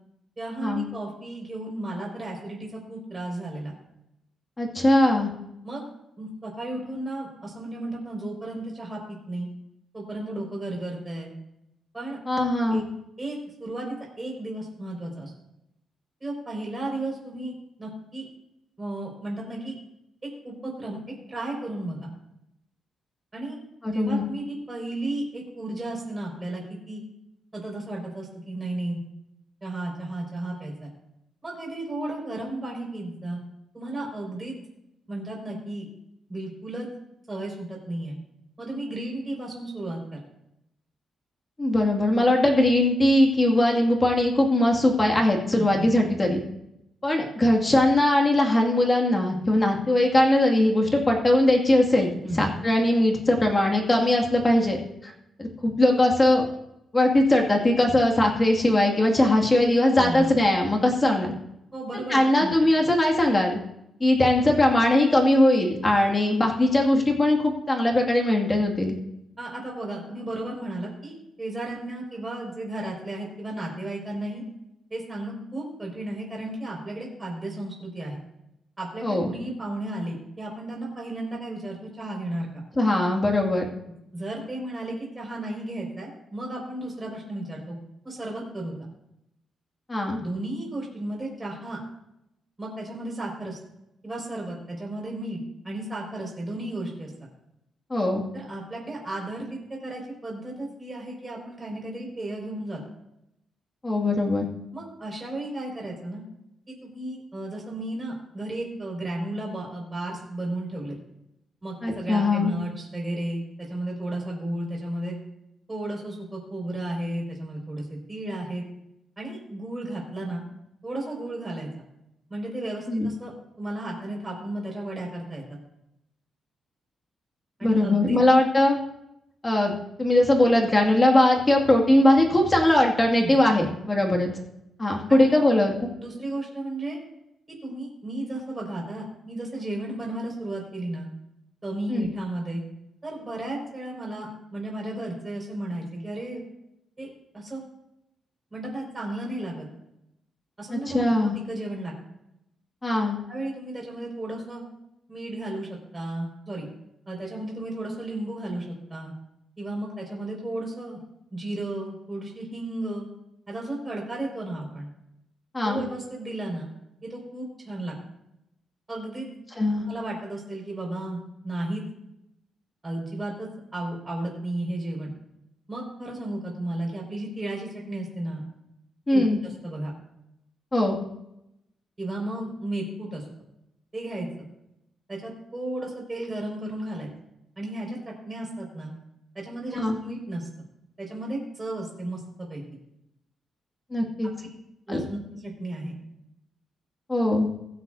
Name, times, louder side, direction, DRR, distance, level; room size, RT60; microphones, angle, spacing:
voice 1, 0.4-3.7 5.6-5.8 6.2-9.5 9.9-11.3 11.9-12.2 12.7-12.8 13.2-15.3 16.2-18.3 18.8-19.8 20.4-21.0 21.3-22.1 23.3-23.6 23.9-27.0 27.5-29.0 29.6-30.9 31.4-33.4 33.7-34.6 35.1-35.9 36.3-36.9 37.3-38.2 38.6-40.2 45.5-45.9 52.2-52.4 59.9-60.3 61.7-62.5 69.4-74.4 74.9-78.2 78.8-82.6 84.1-87.8 88.0-88.7 90.2-91.8 92.6-93.6 94.0-97.1 98.3-102.8 104.7-106.2 106.7-111.0 111.6-115.2 115.7-118.6 119.2-120.4 120.8-121.7 122.3-123.3 123.6-125.4 127.6-128.2 133.2-133.7 135.1-135.5 136.0-137.0 137.6-141.1 141.6-142.6 143.0-146.4 147.0-147.6 148.5-149.7 150.6-151.9 153.3-154.6 155.1-156.7 157.1-159.1 159.6-161.0 161.3-163.1 163.5-164.9 165.6-166.7 167.0-167.9 168.9-169.3 169.9-171.8 172.8-175.1 175.7-178.4 179.1-179.9 182.0-183.2 183.9-184.3 185.1-187.1 187.6-188.9 189.4-190.4 191.0-192.6 194.9-196.0, right 1 dB, 20° right, -2 dB, 5.3 m, -34 dB
voice 2, 4.6-5.3 12.3-12.8 23.8-24.2 41.6-46.4 47.0-55.1 55.4-56.4 56.9-61.3 62.1-63.6 64.0-69.0 79.0-79.3 82.8-83.6 89.9-90.2 97.9-98.2 103.8-104.5 111.8-112.5 122.9-123.1 127.6-128.8 129.4-134.3 134.8-135.9 141.9-142.1 150.7-151.4 152.8-153.2 165.5-165.8 169.6-169.9 179.1-179.4 180.7-181.0 189.7-190.0 193.9-194.3 194.9-195.0 197.1-197.5, left 1 dB, 20° left, 0 dB, 2.2 m, -21 dB
23.0 x 9.7 x 2.7 m, 0.84 s
wide cardioid pair, 160°, 0 cm